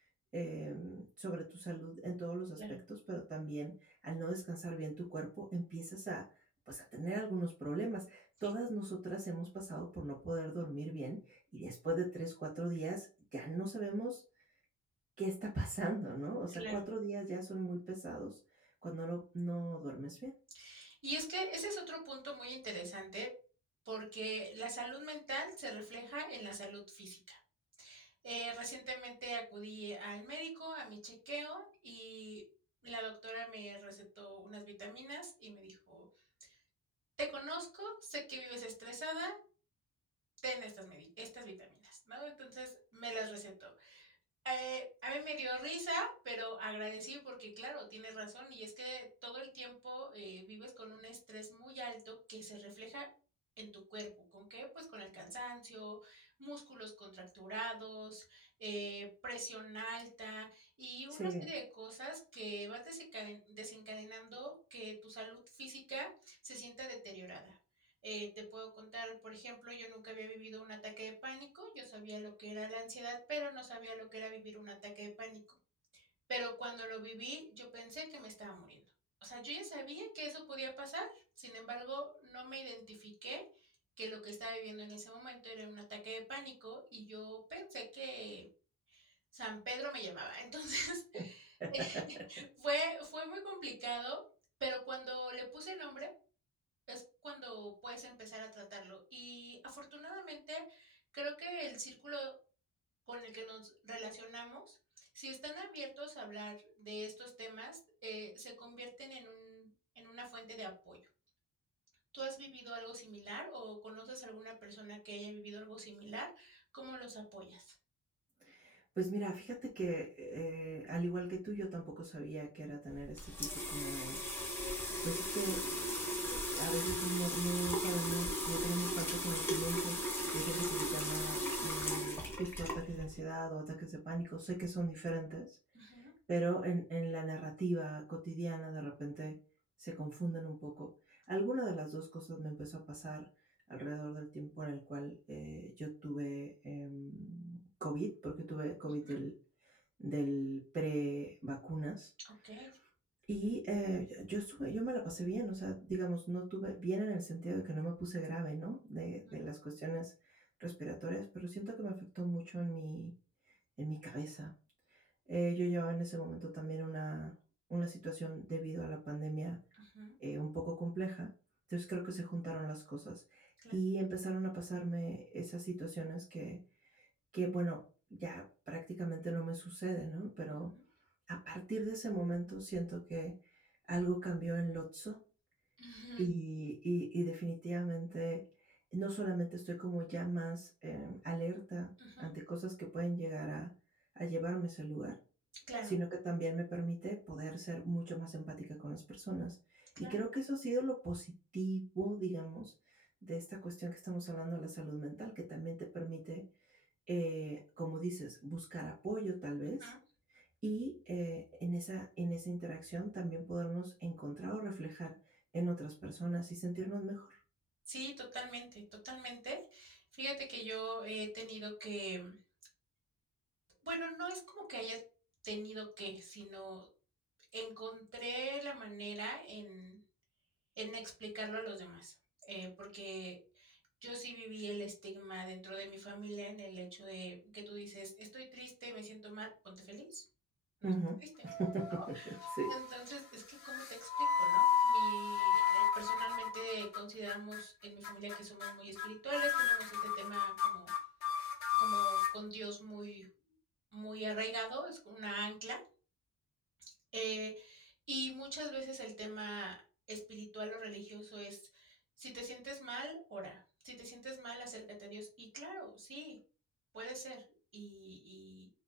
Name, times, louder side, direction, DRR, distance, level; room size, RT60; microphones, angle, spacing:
voice 1, 0.3-6.2 6.7-13.1 13.3-14.2 15.2-20.3 61.1-61.5 91.1-91.2 91.6-92.0 118.4-124.2 125.0-125.6 126.3-135.6 135.8-139.3 139.8-143.3 143.7-149.3 149.6-152.1 152.5-152.7 153.3-163.1 163.8-164.5 164.9-167.3 167.7-169.6 170.2-171.3 171.7-176.6 176.9-177.1 177.3-177.8 178.1-180.7 181.3-185.2 186.2-191.9 192.2-193.7 194.1-195.2 195.8-209.9 210.3-217.4 240.8-242.7, right 2 dB, 25° right, -6 dB, 0.7 m, -39 dB
voice 2, 16.5-16.8 20.5-23.3 23.8-27.4 27.8-32.4 32.8-36.1 36.4-36.6 37.2-39.4 40.4-44.2 44.4-53.1 53.6-67.6 68.0-75.4 75.9-78.8 79.2-83.7 84.0-88.5 88.9-94.2 94.6-96.1 96.9-102.3 103.1-104.8 105.1-111.0 112.1-117.7 135.7-136.1 149.0-149.2 152.2-152.7 159.2-159.4 169.8-170.2 173.6-173.8 180.7-180.8 185.8-186.3 192.0-192.3 195.7-195.9 200.0-200.2 209.8-210.0 217.9-222.4 223.8-225.0 225.4-226.9 227.5-230.0 230.8-232.1 232.4-240.2 240.8-240.9 241.9-242.3 242.7-250.9 251.8-253.3 253.9-255.8 257.1-259.8 260.1-266.4 266.9-267.4 267.7-268.7, right 2 dB, 45° right, -1 dB, 1.2 m, -44 dB
sound 1, 122.9-133.2, equal, 10° left, 0.4 m, -37 dB
sound 2, 241.5-242.1 242.4-242.9 243.7-247.0 247.3-247.6 248.0-248.4 248.6-248.7 249.0-249.1 249.3-252.3, left 8 dB, 65° left, 0.5 m, -33 dB
2.3 x 2.3 x 2.3 m, 0.35 s
wide cardioid pair, 160°, 29 cm